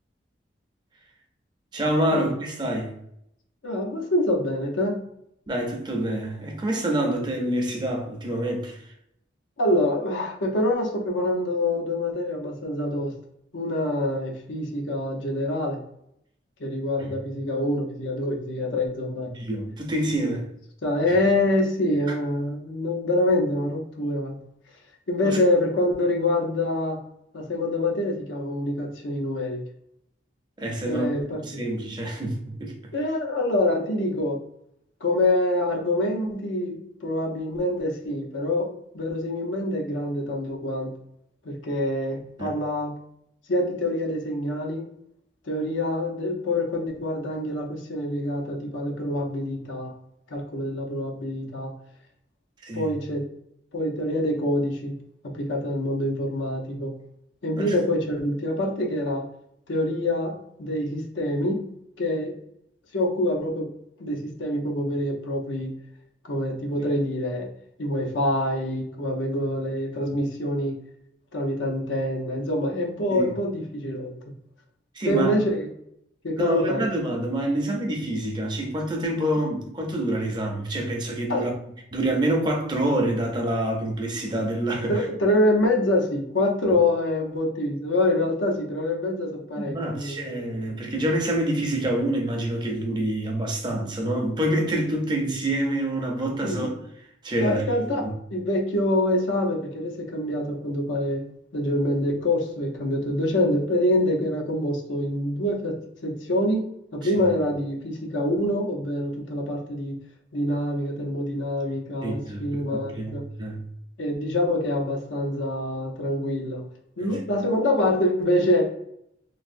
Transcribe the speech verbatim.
Ciao Maro, come stai? Ah, abbastanza bene, te? Dai, tutto bene. E come sta andando a te l'università ultimamente? Allora, eh, per ora sto preparando due materie abbastanza toste. Una è fisica generale, che riguarda fisica uno, fisica due, fisica tre, insomma. Io, tutto insieme. Tutta- Eh sì, eh, no- veramente una rottura, guarda. Invece per quanto riguarda la seconda materia si chiama comunicazioni numeriche. Eh, sembra Eh, più par- semplice. Eh, allora, ti dico, come argomenti probabilmente sì, però verosimilmente è grande tanto quanto, perché Eh, parla sia di teoria dei segnali, teoria, de- poi per quanto riguarda anche la questione legata tipo alle probabilità, calcolo della probabilità, poi sì. c'è poi teoria dei codici applicata nel mondo informatico, e Ma infine poi c'è l'ultima parte che era teoria dei sistemi che si occupa proprio dei sistemi proprio veri e propri, come ti potrei dire i wifi, come avvengono le trasmissioni tramite antenna, insomma è un po', è un sì, po' difficilotto. sì, Te ma invece che cosa no, è una fai? domanda, ma l'esame di fisica, cioè, quanto tempo, quanto dura l'esame? Cioè, penso che dura, Ah, duri almeno quattro ore, data la complessità del... tre, tre ore e mezza sì, quattro è un po' ottimista, però in realtà sì, tre ore e mezza sono parecchie Ma secondo me. c'è- perché già l'esame di fisica uno immagino che duri abbastanza, no? Poi mettere tutto insieme in una botta Mm. sola, Ma in cioè... realtà il vecchio esame, perché adesso è cambiato a quanto pare leggermente il corso, è cambiato il docente, praticamente era composto in due fe- sezioni. La prima Sì, era di fisica uno, ovvero tutta la parte di dinamica, termodinamica, sì, ok. cinematica, eh. e diciamo che è abbastanza tranquilla. Eh L- sì. La seconda parte invece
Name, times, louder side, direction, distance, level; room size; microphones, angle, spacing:
voice 1, 1.7-3.0 5.5-8.8 17.1-17.2 19.3-20.5 21.1-21.2 25.2-25.4 30.6-31.1 31.4-32.7 42.4-42.6 52.6-52.9 57.5-57.7 73.1-73.3 75.0-75.3 76.4-81.5 81.9-85.1 89.6-96.7 97.2-97.7 97.9-98.1 107.0-107.3 112.0-113.6 117.0-117.1, right 1 dB, 25° right, 0.5 m, -27 dB
voice 2, 3.6-5.0 9.6-13.1 13.5-15.8 16.6-19.3 20.8-24.4 25.1-27.0 27.3-29.6 30.9-31.4 32.9-34.4 35.0-40.9 41.4-42.9 43.5-44.8 45.5-49.9 50.3-51.7 52.7-53.2 53.7-54.9 55.3-56.9 57.4-59.3 59.7-61.6 62.0-62.4 62.9-63.7 64.0-65.7 66.2-67.5 67.8-70.8 71.3-74.1 75.0-75.7 76.2-76.9 81.3-81.5 84.9-90.4 90.7-90.8 96.4-96.8 97.4-101.3 101.5-105.7 106.0-106.7 106.9-110.0 110.3-113.2 114.0-116.6 117.0-118.7, left 1 dB, 90° left, 0.7 m, -25 dB
3.3 x 2.5 x 2.5 m
head